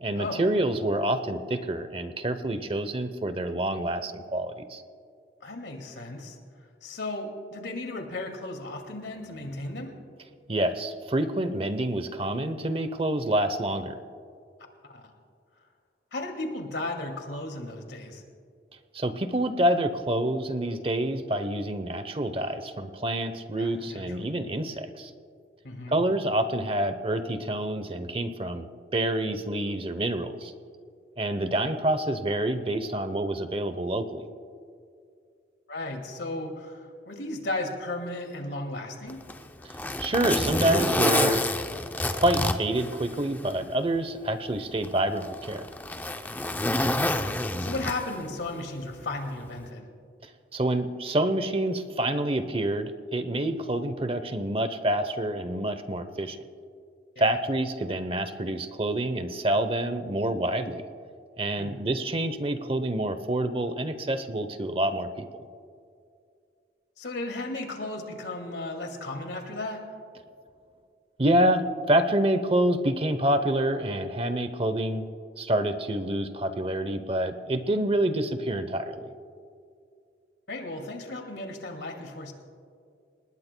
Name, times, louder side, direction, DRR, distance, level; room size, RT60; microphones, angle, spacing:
voice 1, 0.0-4.8 10.5-14.0 18.9-25.1 25.9-28.7 28.9-30.5 31.2-34.3 39.6-39.7 40.0-41.4 42.1-45.7 50.5-56.4 57.2-60.9 61.4-65.3 71.2-75.1 75.4-79.1, right 1 dB, 30° right, 11 dB, 0.7 m, -27 dB
voice 2, 5.4-6.4 6.8-9.9 14.9-15.1 16.1-18.2 23.6-24.3 25.6-26.0 35.7-39.2 47.6-49.9 57.2-57.4 61.5-61.8 67.0-69.9 80.5-82.3, left 2 dB, 80° left, 4 dB, 2.3 m, -35 dB
Zipper (clothing), 39.1-43.6 44.0-44.1 44.8-48.3 49.5-49.7, left 1 dB, 10° left, 0.5 m, -28 dB
29.5 x 19.0 x 2.2 m, 2.3 s
head